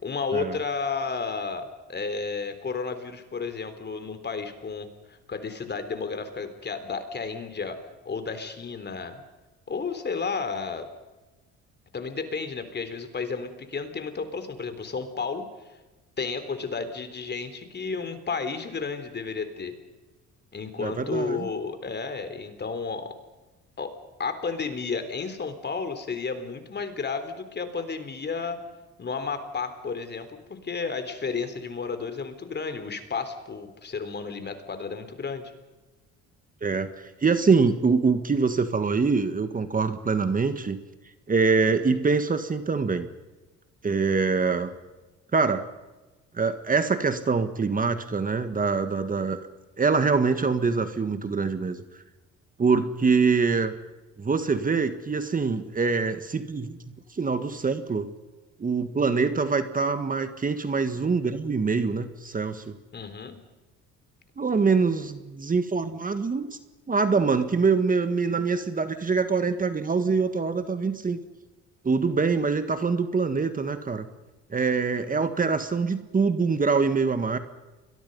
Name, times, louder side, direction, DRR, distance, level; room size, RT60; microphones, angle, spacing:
voice 1, 0.0-7.8 8.1-9.2 9.7-10.9 11.9-15.5 16.2-19.7 20.5-23.1 23.8-23.9 24.2-28.6 29.0-35.5 62.9-63.4, left 5 dB, 35° left, 9 dB, 3.8 m, -32 dB
voice 2, 20.8-21.5 36.6-40.8 41.3-43.1 43.8-44.7 45.3-45.6 46.3-49.4 49.8-51.8 52.6-53.7 54.2-56.8 57.1-58.1 58.6-62.8 64.4-66.6 66.9-71.2 71.8-74.0 74.5-77.4, right 4 dB, 30° right, 9 dB, 1.7 m, -24 dB
30.0 x 22.5 x 5.5 m, 1.2 s
cardioid pair, 95°, 30 cm